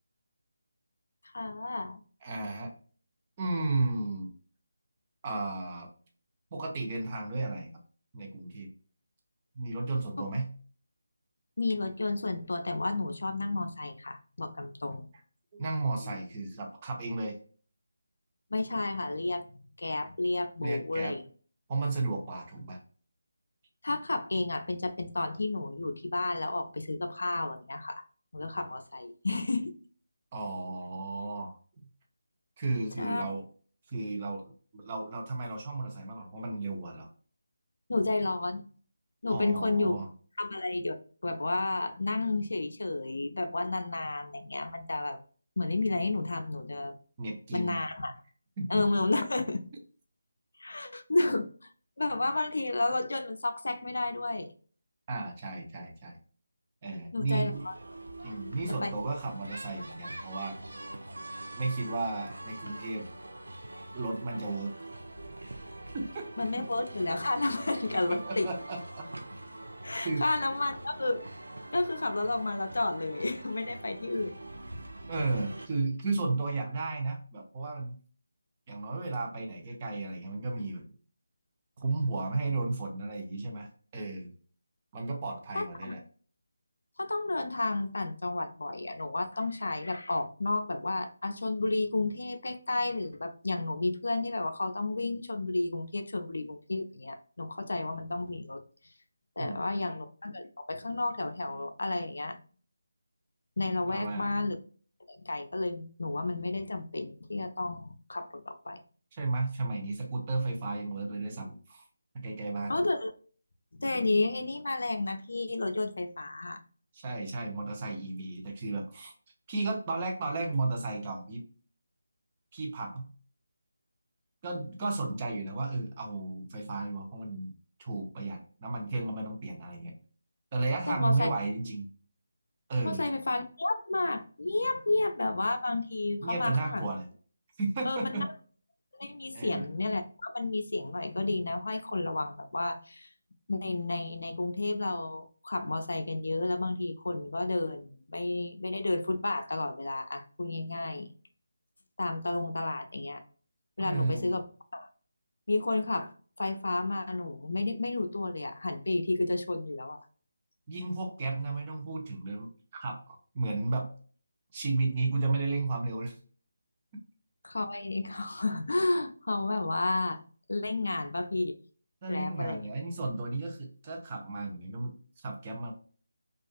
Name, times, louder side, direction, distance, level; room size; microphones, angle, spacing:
voice 1, 1.3-2.0 11.6-15.1 16.0-16.2 18.5-19.5 19.8-21.2 23.8-28.0 28.3-29.7 33.0-33.3 37.9-38.7 39.2-40.0 40.4-41.0 41.2-45.2 45.6-47.0 47.5-48.1 48.7-49.7 50.6-51.5 52.0-54.5 57.1-57.7 58.8-58.9 66.4-68.5 69.8-71.2 71.7-74.4 85.5-85.9 87.0-98.6 99.4-102.4 103.6-104.6 105.2-108.8 112.7-113.1 113.8-116.6 130.9-131.3 132.8-136.9 137.8-138.3 138.9-143.1 143.5-151.1 152.0-153.2 153.8-154.4 154.7-154.9 155.5-160.0 167.4-170.2 170.5-171.6 172.1-172.7, left 2 dB, 65° left, 0.4 m, -31 dB
voice 2, 2.2-2.7 3.4-4.3 5.2-5.9 6.5-7.7 8.1-8.7 9.6-10.5 15.5-17.4 20.6-21.2 21.7-22.8 30.3-31.6 32.6-33.4 33.9-37.1 39.3-40.1 47.2-47.8 48.6-48.8 55.1-56.2 56.8-57.6 58.2-60.6 61.6-63.1 63.9-64.7 65.9-66.3 66.5-66.6 67.9-68.8 70.0-70.3 75.1-78.0 78.7-80.9 81.8-84.3 84.9-86.0 99.4-99.7 103.9-104.3 109.2-111.8 112.1-112.8 117.0-119.1 119.5-121.4 122.5-123.1 124.4-127.5 127.8-129.9 130.5-131.9 132.7-133.0 136.2-137.1 137.6-138.2 139.3-139.7 153.8-154.4 160.7-163.9 164.5-166.1 172.0-175.7, right 3 dB, 30° right, 0.6 m, -33 dB
sound 1, 57.5-75.7, right 1 dB, 80° right, 0.5 m, -44 dB
2.4 x 2.4 x 2.2 m
figure-of-eight pair, 155°, 0 cm